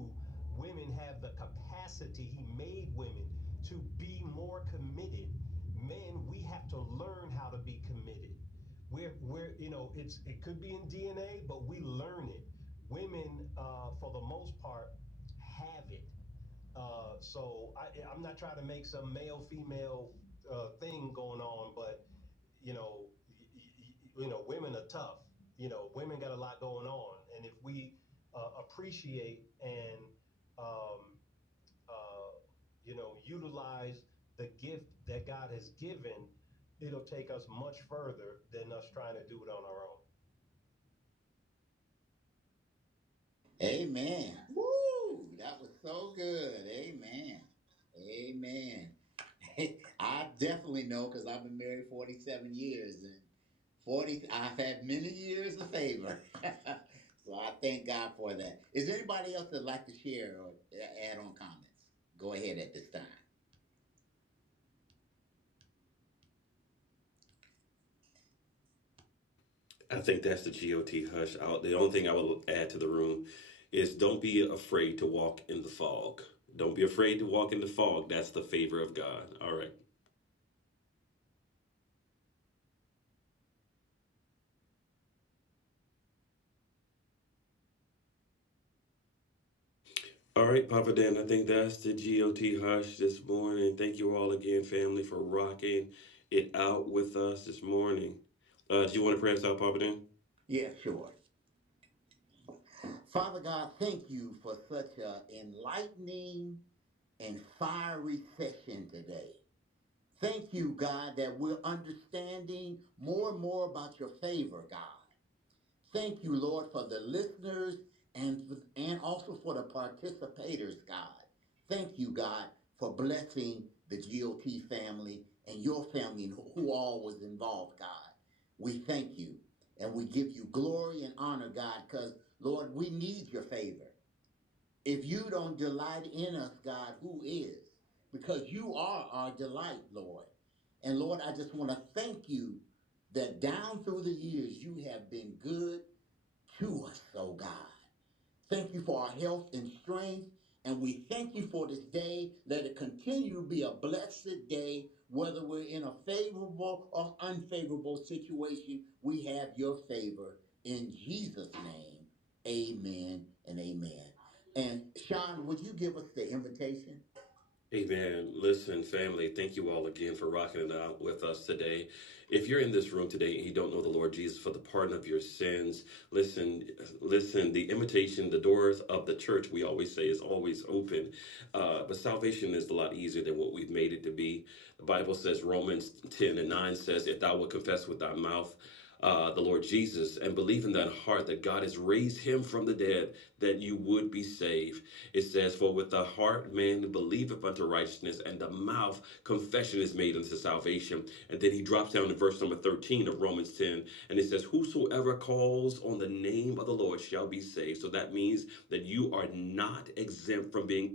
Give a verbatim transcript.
Women have the capacity, he made women to be more committed. Men, we have to learn how to be committed. We're, we're you know, it's it could be in D N A, but we learn it. Women, uh, for the most part, have it. Uh, so I, I'm not trying to make some male-female uh, thing going on, but you know, y- y- you know, women are tough. You know, women got a lot going on, and if we uh, appreciate and um, uh, you know, utilize the gift that God has given, it'll take us much further than us trying to do it on our own. Amen. Woo! That was so good. Amen. Amen. I definitely know because I've been married forty-seven years and forty I've had many years of favor. So I thank God for that. Is there anybody else that'd like to share or add on comments? Go ahead at this time. I think that's the G O T hush out. The only thing I will add to the room is don't be afraid to walk in the fog. Don't be afraid to walk in the fog. That's the favor of God. All right. All right, Papa Dan, I think that's the G O T hush this morning. Thank you all again, family, for rocking it out with us this morning. Uh, do you want to pray us out, Papa Dan? Yeah, sure. Father God, thank you for such an enlightening and fiery session today. Thank you, God, that we're understanding more and more about your favor, God. Thank you, Lord, for the listeners and, and also for the participators, God. Thank you, God, for blessing the G O T family and your family who all was involved, God. We thank you and we give you glory and honor, God, because, Lord, we need your favor. If you don't delight in us, God, who is? Because you are our delight, Lord. And, Lord, I just want to thank you that down through the years you have been good to us, oh God. Thank you for our health and strength, and we thank you for this day. Let it continue to be a blessed day, whether we're in a favorable or unfavorable situation. We have your favor. In Jesus' name, amen and amen. And Sean, would you give us the invitation? Amen. Listen, family, thank you all again for rocking it out with us today. If you're in this room today and you don't know the Lord Jesus for the pardon of your sins, listen, listen, the invitation, the doors of the church, we always say, is always open. Uh, but salvation is a lot easier than what we've made it to be. The Bible says, Romans ten and nine says, if thou wilt confess with thy mouth Uh, the Lord Jesus and believe in that heart that God has raised him from the dead, that you would be saved. It says, for with the heart man believeth unto righteousness, and the mouth confession is made unto salvation. And then he drops down to verse number thirteen of Romans ten, and it says, whosoever calls on the name of the Lord shall be saved. So that means that you are not exempt from being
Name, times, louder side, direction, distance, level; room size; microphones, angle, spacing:
voice 1, 0.0-22.3 22.6-27.9 28.3-30.1 30.6-31.1 31.9-32.4 32.8-34.0 34.4-36.3 36.8-40.0, left 1 dB, 20° left, 0.5 m, -45 dB
voice 2, 43.6-45.5 45.8-47.4 48.0-48.9 49.2-53.2 53.9-61.7 62.2-63.1 100.5-101.1 102.7-106.6 107.2-109.4 110.2-115.0 115.9-117.8 118.1-121.2 121.7-122.5 122.8-125.2 125.5-128.1 128.6-129.4 129.8-132.1 132.4-133.9 134.8-137.6 138.1-140.2 140.8-142.6 143.1-145.8 146.5-147.8 148.5-150.3 150.6-160.3 160.6-162.0 162.4-167.3, right 2 dB, 30° right, 0.6 m, -39 dB
voice 3, 69.9-79.7 89.9-98.1 98.7-100.0 167.7-210.9, left 1 dB, 70° left, 0.5 m, -32 dB
3.7 x 2.2 x 3.7 m
head